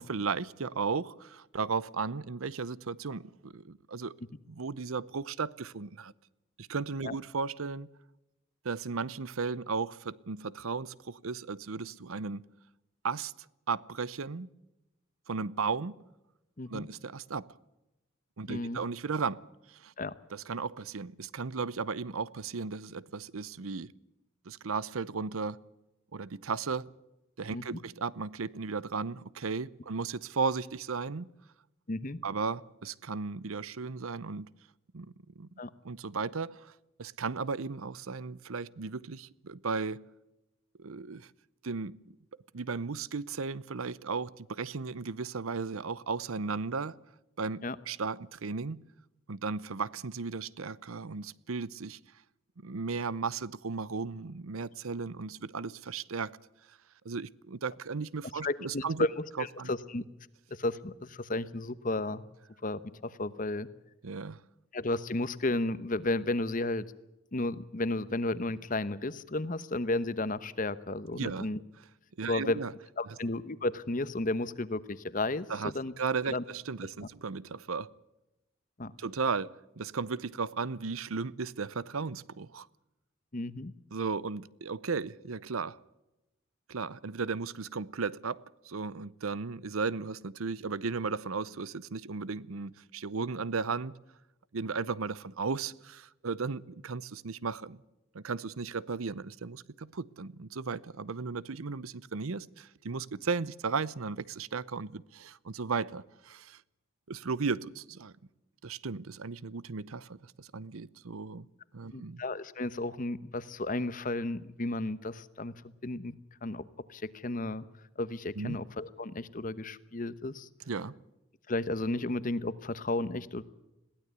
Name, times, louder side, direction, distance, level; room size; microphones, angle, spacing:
voice 1, 0.0-4.1 4.5-6.1 6.6-7.9 8.6-12.5 13.0-13.3 13.7-14.5 15.3-16.0 16.7-17.5 18.4-19.4 19.7-19.9 20.3-23.9 24.5-25.6 26.1-26.9 27.4-31.3 32.2-34.5 34.9-35.1 35.4-35.5 35.8-36.7 37.0-40.1 40.8-41.3 41.6-42.0 42.5-47.0 47.4-48.8 49.3-52.0 52.6-56.4 57.0-59.1 59.4-59.7 64.0-64.4 71.1-71.5 72.2-72.7 75.5-75.7 76.0-77.9 79.0-82.7 83.9-85.8 86.7-93.9 94.5-97.8 98.1-106.6 107.1-108.1 108.6-111.5 111.7-112.2 118.4-118.6 120.7-121.0, right 4 dB, 90° right, 0.7 m, -35 dB
voice 2, 16.6-16.9 18.5-18.8 20.0-20.1 27.5-27.6 31.9-32.2 35.6-35.7 47.6-47.8 58.4-59.1 59.4-60.0 60.5-62.3 62.6-63.7 64.7-66.9 67.3-71.6 72.3-72.6 73.0-75.9 76.3-76.4 78.8-78.9 83.3-83.7 111.9-115.5 115.8-116.1 116.4-116.6 116.9-117.6 118.0-120.5 121.5-123.4, left 2 dB, 40° left, 1.0 m, -33 dB
21.5 x 16.5 x 8.2 m
head